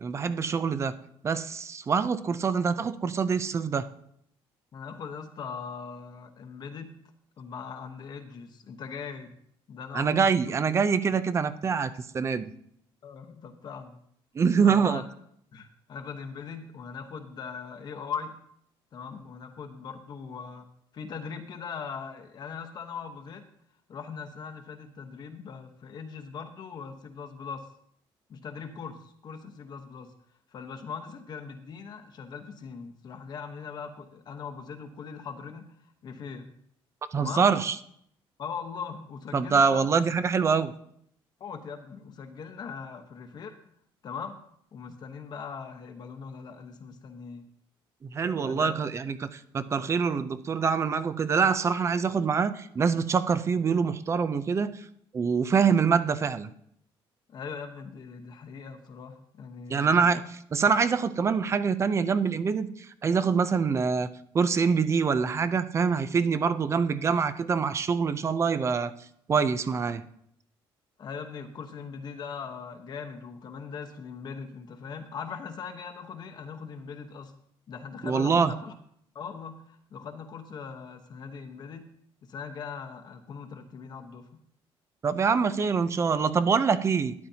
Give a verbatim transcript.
أنا باحب الشغل ده، بس وهاخد كورسات، أنت هتاخد كورسات إيه الصيف ده؟ هناخد يا اسطى امبيدد مع عند ايدجز. انت جاي؟ ده انا أنا اخوك. جاي، أنا جاي كده، كده أنا بتاعك السنة دي. آه، انت بتاعنا. هناخد هناخد امبيدد وهناخد اي اي. تمام. وهناخد برضو آه، في تدريب كده. يعني يا اسطى انا وابو زيد رحنا السنه اللي فاتت تدريب آه، في ايدجز برضو سي بلس بلس. مش تدريب، كورس كورس سي بلس بلس. فالباشمهندس اللي كان مدينا شغال في سيمنز، راح جاي عاملين بقى كل- انا وابو زيد وكل اللي حاضرين ريفير. ما تمام. تهزرش. اه والله طب وسجلنا ده والله دي حاجة حلوة أوي. موت يا ابني، وسجلنا في الريفير. تمام. ومستنيين بقى هيقبلونا ولا لا، لسه مستنيين. حلو والله، ونزل. ك- يعني ك- كتر خيره إن الدكتور ده عمل معاكم كده. لا الصراحة أنا عايز آخد معاه ناس بتشكر فيه وبيقولوا محترم وكده، وفاهم المادة فعلا. ايوه يا ابني، دي, دي حقيقة بصراحة يعني. يعني أنا عاي... بس أنا عايز آخد كمان حاجة تانية جنب الإمبيدد. عايز آخد مثلا آه، كورس إم بي دي ولا حاجة، فاهم؟ هيفيدني برضو جنب الجامعة كده مع الشغل إن شاء الله، يبقى كويس معايا. ايوه يا ابني، الكورس الام بي دي ده جامد، وكمان دايس في الامبيدد. انت فاهم؟ عارف احنا السنة الجاية هناخد ايه؟ هناخد امبيدد اصلا. ده احنا تخيل لو خدنا والله. كورس. اه والله. لو خدنا كورس آه، السنة دي امبيدد، السنة الجاية هنكون مترتبين على الدفعة. طب يا عم خير إن شاء الله. طب أقول لك إيه،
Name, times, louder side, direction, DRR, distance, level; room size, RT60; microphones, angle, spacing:
voice 1, 0.0-0.9 1.2-3.9 9.9-12.5 14.3-15.0 37.1-37.7 39.3-40.7 48.0-54.8 55.1-56.5 59.7-62.7 63.0-64.1 64.3-68.9 69.3-70.0 78.0-78.5 85.0-87.1, right 5 dB, 30° right, 12 dB, 0.5 m, -25 dB
voice 2, 4.7-6.9 7.4-9.3 9.7-10.5 13.0-14.0 14.6-15.0 15.5-18.4 18.9-20.6 20.9-23.5 23.9-27.7 28.3-30.1 30.5-36.5 37.1-37.4 38.4-39.9 41.4-43.6 44.0-44.4 44.7-47.4 48.3-48.7 57.3-60.2 71.0-77.3 77.7-78.7 79.1-81.9 82.2-84.2, left 6 dB, 45° left, 6 dB, 1.1 m, -40 dB
13.0 x 10.0 x 2.8 m, 0.70 s
cardioid pair, 150°, 10 cm